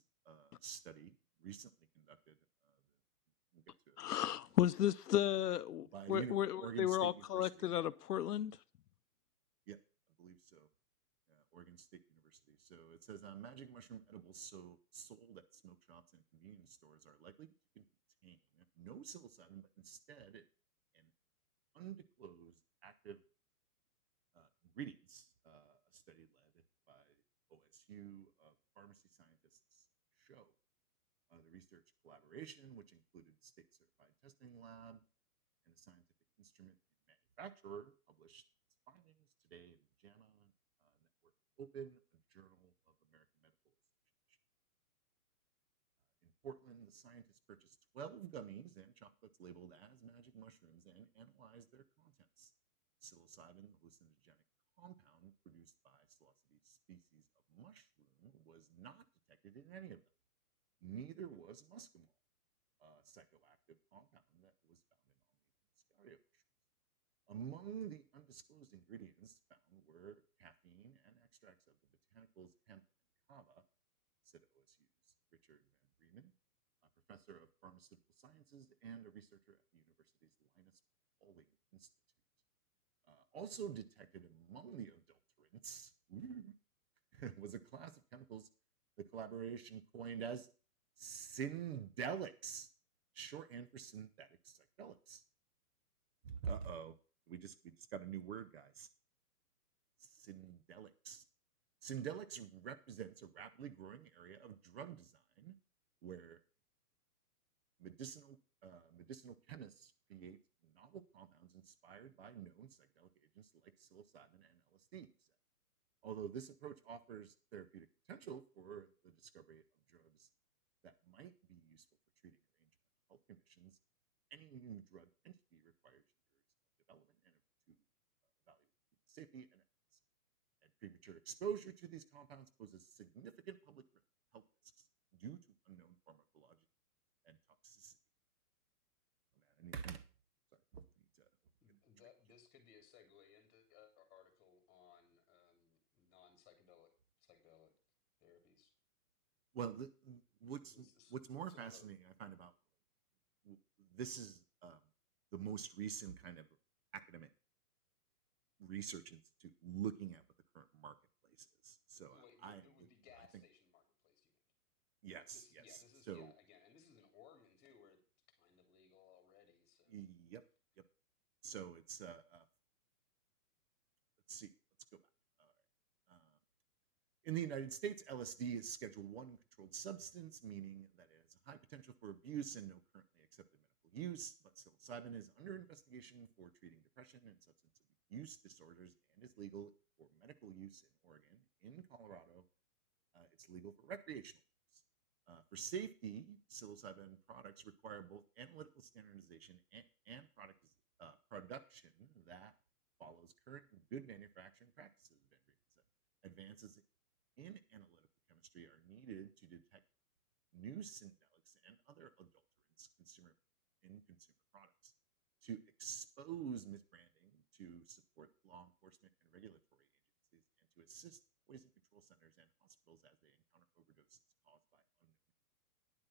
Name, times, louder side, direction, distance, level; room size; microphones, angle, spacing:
voice 1, 0.0-1.7 2.0-2.4 3.5-4.0 5.9-7.7 9.7-9.8 10.2-10.7 11.3-17.8 18.2-20.4 20.9-21.1 21.7-22.6 22.8-23.2 24.3-24.5 24.7-26.5 26.9-27.2 27.5-29.4 29.7-29.8 30.2-30.5 31.3-33.5 34.0-35.0 35.7-36.0 36.4-36.7 37.4-38.4 38.9-39.1 39.5-39.8 40.0-40.5 41.6-42.0 42.3-42.7 43.1-43.5 46.2-47.2 47.6-49.1 49.4-52.1 52.4-52.5 53.0-54.4 54.8-57.2 57.5-57.9 58.2-59.0 59.4-60.0 60.8-62.1 62.8-63.6 63.9-64.8 66.0-66.2 67.3-69.4 69.7-71.5 72.1-72.8 73.3-73.6 74.7-74.8 75.5-75.6 76.0-76.3 77.1-77.9 78.2-79.8 80.6-80.7 81.2-81.4 81.8-81.9 83.1-86.5 87.1-88.5 89.0-90.5 91.0-92.7 93.1-95.2 96.2-97.0 97.3-98.9 100.0-101.2 101.8-105.6 106.0-106.4 107.8-108.4 108.6-113.1 113.4-115.1 116.0-119.6 119.9-120.3 120.8-121.8 122.2-122.4 123.1-123.7 124.3-126.0 126.9-127.1 127.7-127.8 128.5-128.6 129.1-129.6 130.8-133.8 134.3-134.4 135.1-135.4 135.7-136.6 137.2-137.4 137.6-137.9 139.6-140.0 140.7-140.8 141.2-141.3 149.5-152.5 153.4-154.8 155.3-156.5 156.9-157.3 158.6-160.2 160.5-160.9 161.2-162.6 165.0-165.8 166.1-166.3 169.9-170.4 171.4-172.4 174.3-174.5 175.4-175.5 176.1-176.3 177.2-183.4 183.8-187.4 188.1-189.7 190.0-192.4 193.1-194.4 195.3-200.7 201.0-202.5 203.0-205.1 206.2-206.8 207.4-209.8 210.5-211.1 211.5-212.3 212.8-213.3 213.8-214.2 214.5-214.9 215.4-219.0 219.3-219.6 220.8-221.2 221.5-222.5 222.9-223.6 224.5-225.1, right 8 dB, 40° right, 0.8 m, -50 dB
voice 2, 4.0-8.6, left 11 dB, 80° left, 0.6 m, -34 dB
voice 3, 141.6-146.9 147.2-147.7 148.2-148.7 150.6-151.1 151.5-151.9 162.0-164.4 165.1-168.0 168.3-170.0, left 8 dB, 20° left, 2.9 m, -65 dB
10.0 x 7.6 x 5.7 m
hypercardioid pair, 140°, 45 cm